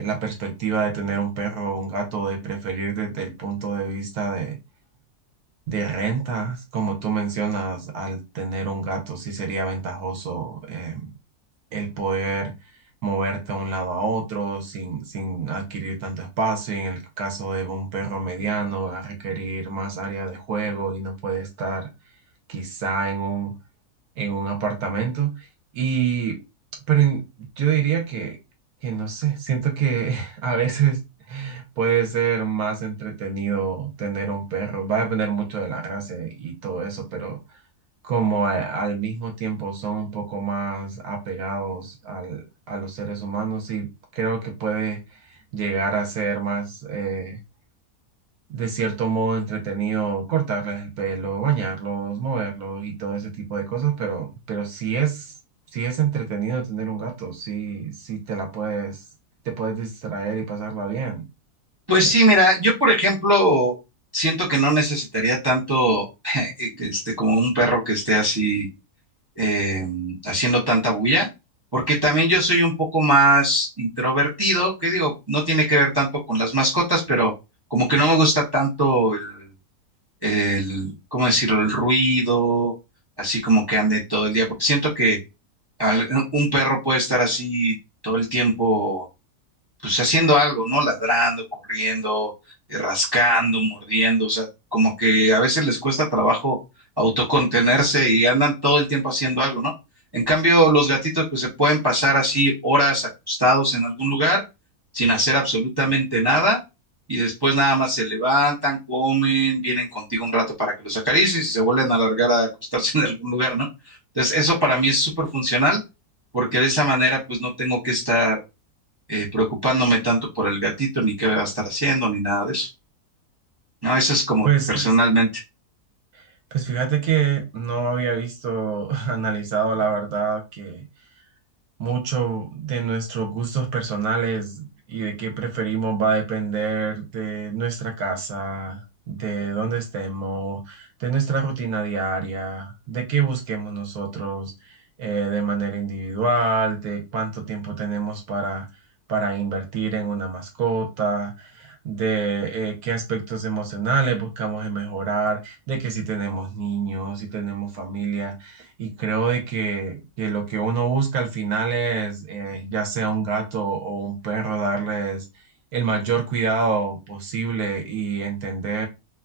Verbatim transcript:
la perspectiva de tener un perro o un gato, de preferir desde el punto de vista de, de rentas, como tú mencionas, al tener un gato sí sería ventajoso eh, el poder moverte de un lado a otro sin, sin adquirir tanto espacio. En el caso de un perro mediano, va a requerir más área de juego y no puede estar quizá en un, en un apartamento. Y, pero yo diría que, que no sé, siento que a veces puede ser más entretenido tener un perro. Va a depender mucho de la raza y todo eso, pero como a- al mismo tiempo son un poco más apegados al- a los seres humanos, y creo que puede llegar a ser más, eh, de cierto modo, entretenido cortarles el pelo, bañarlos, moverlos y todo ese tipo de cosas, pero, pero sí es, sí es entretenido tener un gato, sí, sí te la puedes, te puedes distraer y pasarla bien. Pues sí, mira, yo por ejemplo siento que no necesitaría tanto este, como un perro que esté así eh, haciendo tanta bulla, porque también yo soy un poco más introvertido, que digo, no tiene que ver tanto con las mascotas, pero como que no me gusta tanto el, el, ¿cómo decirlo?, el ruido, así como que ande todo el día, porque siento que al- un perro puede estar así todo el tiempo pues haciendo algo, ¿no? Ladrando, corriendo, eh, rascando, mordiendo, o sea, como que a veces les cuesta trabajo autocontenerse y andan todo el tiempo haciendo algo, ¿no? En cambio, los gatitos pues se pueden pasar así horas acostados en algún lugar sin hacer absolutamente nada y después nada más se levantan, comen, vienen contigo un rato para que los acaricies y se vuelven a largar a acostarse en algún lugar, ¿no? Entonces, eso para mí es súper funcional porque de esa manera pues no tengo que estar eh, preocupándome tanto por el gatito, ni qué va a estar haciendo, ni nada de eso. No, eso es como Pues, personalmente. pues fíjate que no había visto, analizado la verdad que mucho de nuestros gustos personales y de qué preferimos va a depender de nuestra casa, de dónde estemos, de nuestra rutina diaria, de qué busquemos nosotros eh, de manera individual, de cuánto tiempo tenemos para, para invertir en una mascota, de eh, qué aspectos emocionales buscamos en mejorar, de que si tenemos niños, si tenemos familia. Y creo de que, que lo que uno busca al final es, eh, ya sea un gato o un perro, darles el mayor cuidado posible y entender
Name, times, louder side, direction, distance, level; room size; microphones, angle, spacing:
voice 1, 0.0-4.6 5.7-11.1 11.7-12.5 13.0-21.9 22.5-23.5 24.2-25.5 25.7-26.4 26.9-28.4 28.8-31.0 31.3-37.4 38.0-43.9 44.1-47.4 48.5-55.3 55.7-59.0 59.4-61.3 62.0-62.1 124.4-124.7 126.1-130.8 131.8-148.7 149.1-165.3 165.7-168.9, right 5 dB, 70° right, 1.1 m, -26 dB
voice 2, 61.9-63.7 64.1-68.7 69.4-71.3 71.7-77.3 77.7-79.5 80.2-82.7 83.2-85.2 85.8-87.7 88.0-89.0 89.8-91.4 91.7-92.3 92.7-94.5 94.7-96.6 97.0-99.7 100.1-104.4 104.9-106.6 107.1-115.8 116.3-118.4 119.1-122.7 123.8-125.4, right 1 dB, 35° right, 0.4 m, -20 dB
3.2 x 2.2 x 2.4 m
omnidirectional pair, 1.7 m